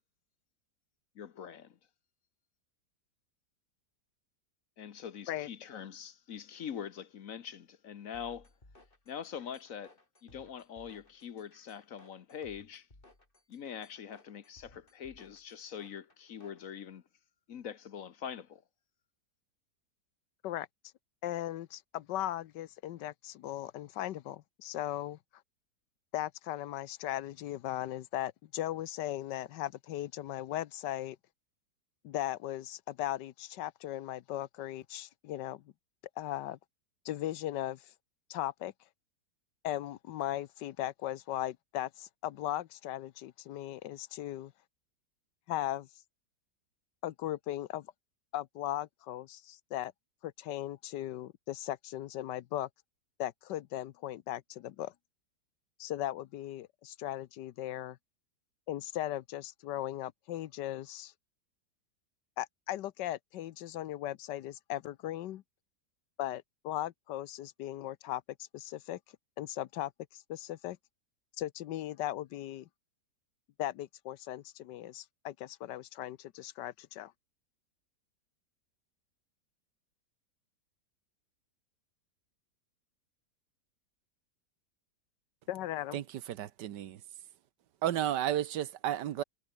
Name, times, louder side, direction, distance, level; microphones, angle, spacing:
voice 1, 1.1-1.8 4.8-8.5 9.1-12.9 13.5-17.0 17.5-18.6, left 8 dB, 55° left, 1.2 m, -44 dB
sound 1, 8.1-16.6, left 2 dB, 30° left, 4.3 m, -60 dB
voice 2, 21.2-25.2 26.1-31.2 32.0-35.6 36.2-36.6 37.0-37.9 38.3-38.7 39.6-44.5 45.5-45.9 47.0-47.9 48.3-49.9 50.2-52.7 53.2-54.9 55.8-58.0 58.7-61.1 62.4-65.4 66.2-68.2 68.5-69.0 69.4-70.8 71.4-72.7 73.6-77.1 85.5-86.0, left 13 dB, 80° left, 1.4 m, -38 dB
voice 3, 85.9-87.0 87.8-89.2, right 11 dB, 75° right, 1.5 m, -33 dB
omnidirectional pair, 1.9 m